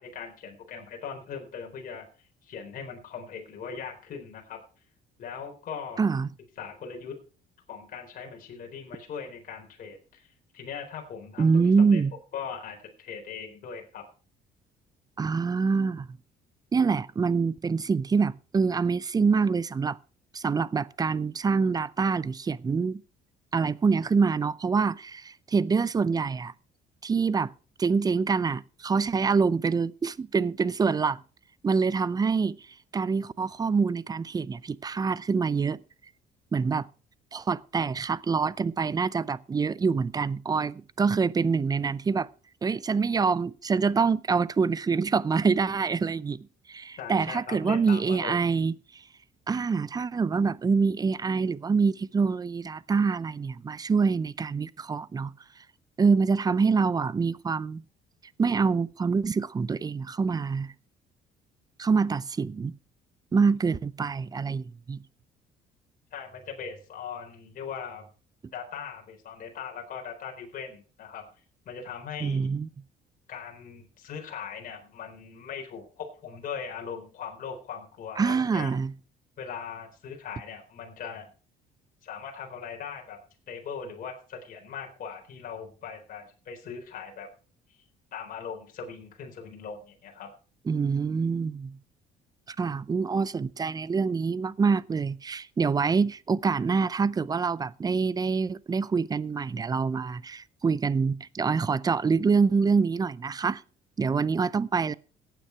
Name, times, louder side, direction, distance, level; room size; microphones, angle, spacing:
voice 1, 0.0-2.1 2.4-4.6 5.2-6.0 6.6-7.2 7.7-12.0 12.3-14.1 47.0-48.3 66.1-68.1 68.5-71.3 71.7-72.5 73.3-78.7 79.4-81.3 82.0-83.2 83.5-87.3 88.1-90.3, left 6 dB, 55° left, 4.1 m, -40 dB
voice 2, 6.0-6.3 11.4-12.1 15.2-16.2 16.7-20.0 20.3-23.0 23.5-26.5 27.0-27.5 27.8-31.2 31.6-32.7 32.9-35.8 36.5-36.9 37.3-42.3 42.6-49.0 49.5-55.3 56.0-57.8 58.4-60.7 61.8-62.7 63.3-65.0 72.2-72.7 78.2-78.9 90.7-91.8 92.5-103.6 104.0-104.9, right 5 dB, 20° right, 0.5 m, -25 dB
15.0 x 9.2 x 4.5 m
cardioid pair, 110°, 17 cm